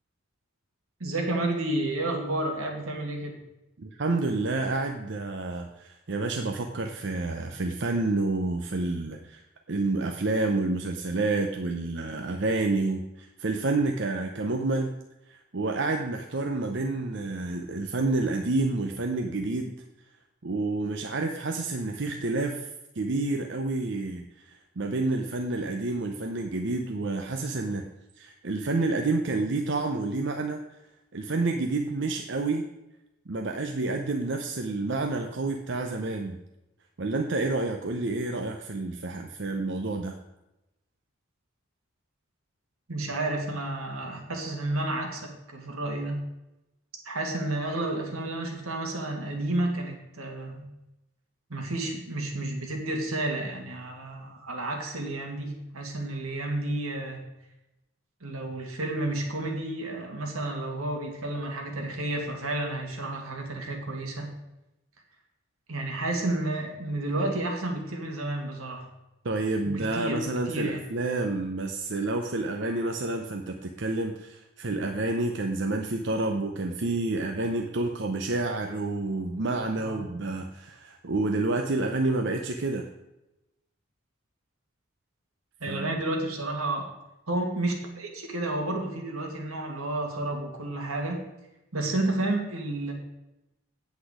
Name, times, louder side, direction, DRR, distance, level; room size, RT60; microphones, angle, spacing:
voice 1, 1.0-3.4 42.9-46.2 47.1-50.6 51.5-57.2 58.2-64.3 65.7-68.9 69.6-70.8 79.8-80.1 85.6-86.9 87.3-91.2 91.7-92.9, right 2 dB, 85° right, 2 dB, 2.1 m, -31 dB
voice 2, 3.8-9.4 9.7-14.9 15.3-19.7 20.4-22.7 23.0-27.9 28.2-30.6 31.1-32.6 33.3-36.4 37.0-40.1 69.2-82.8 85.7-85.9, right 2 dB, 55° right, 4 dB, 0.7 m, -29 dB
8.4 x 8.2 x 4.9 m, 0.93 s
head